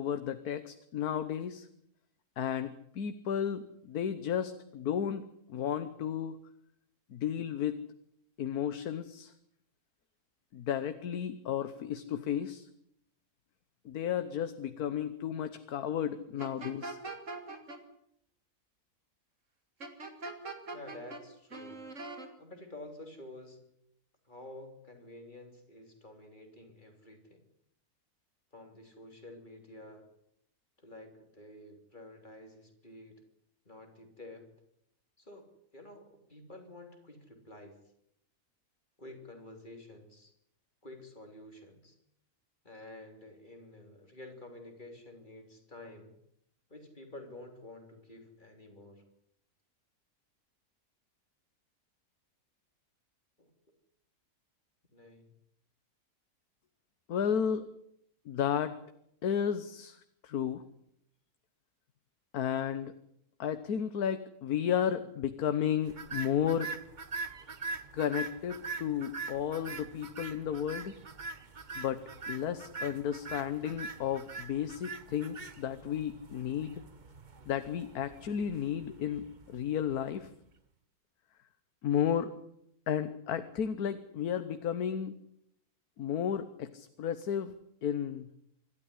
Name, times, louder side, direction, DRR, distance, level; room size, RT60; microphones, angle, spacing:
voice 1, 0.0-1.7 2.4-6.4 7.1-7.8 8.4-9.3 10.5-12.7 13.8-17.0 57.1-57.7 58.2-58.8 59.2-60.6 62.3-62.9 63.4-66.7 67.9-70.9 71.7-76.8 77.5-80.3 81.8-82.3 82.9-85.1 86.0-87.5 87.8-88.3, left 9 dB, 75° left, 11 dB, 1.5 m, -33 dB
sound 1, 16.4-17.8 19.8-21.2 21.5-22.3, right 3 dB, 55° right, 3.0 m, -42 dB
voice 2, 20.7-21.8 22.4-23.6 24.3-27.4 28.5-30.1 30.8-33.2 33.7-34.5 35.2-37.8 39.0-40.3 40.8-42.0 42.6-46.2 46.7-49.1 53.4-53.5 54.9-55.3, left 1 dB, 30° left, 4 dB, 3.5 m, -50 dB
sound 2, 65.9-80.2, right 4 dB, 35° right, 1.1 m, -43 dB
25.5 x 13.0 x 9.9 m, 0.76 s
omnidirectional pair, 1.6 m